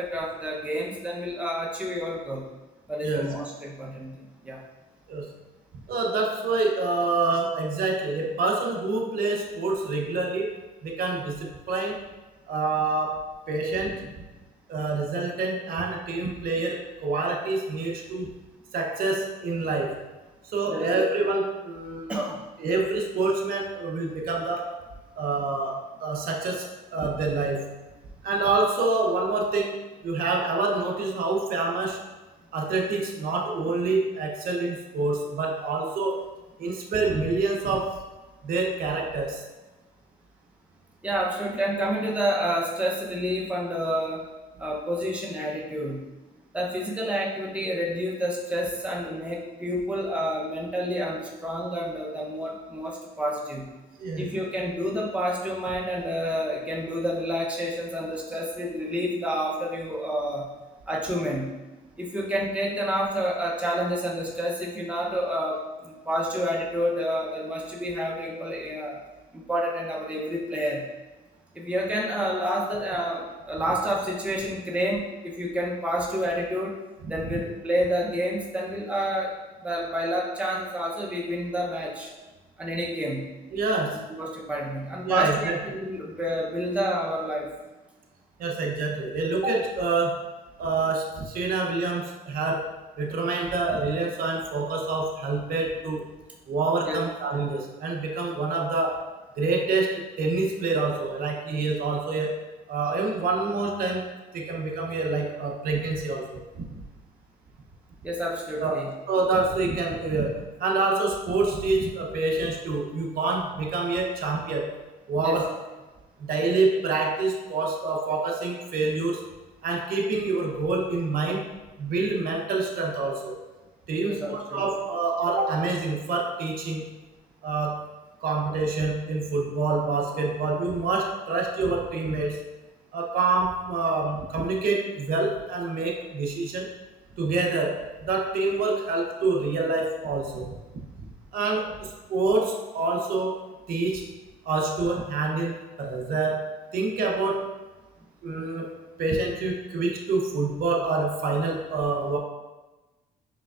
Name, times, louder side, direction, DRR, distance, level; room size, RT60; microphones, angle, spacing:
voice 1, 0.0-2.5 2.9-4.2 4.4-4.6 20.7-20.9 22.1-22.4 41.0-44.3 44.6-46.0 46.5-53.7 54.2-60.5 60.9-61.5 62.0-69.0 69.3-70.8 71.5-76.8 77.1-79.3 79.6-82.1 82.6-83.3 84.1-87.5 96.8-97.0 108.0-108.9 115.2-115.4 124.0-124.6, equal, 5° right, -3 dB, 0.7 m, -29 dB
voice 2, 5.9-12.1 12.5-14.1 14.7-18.4 18.7-20.1 20.4-22.2 22.6-24.8 25.2-27.7 28.2-32.0 32.5-36.3 36.6-38.1 38.4-39.5 54.0-54.3 77.0-77.1 83.5-84.0 85.0-85.6 88.4-90.3 90.6-96.1 96.5-99.1 99.4-106.8 108.6-114.8 115.1-115.6 116.2-119.2 119.6-121.5 121.8-123.3 123.9-126.8 127.4-127.9 128.2-132.4 132.9-136.7 137.2-140.6 141.3-144.1 144.4-147.5 148.2-152.2, right 3 dB, 60° right, 1 dB, 0.7 m, -27 dB
4.9 x 3.3 x 2.4 m, 1.1 s
cardioid pair, 110°, 17 cm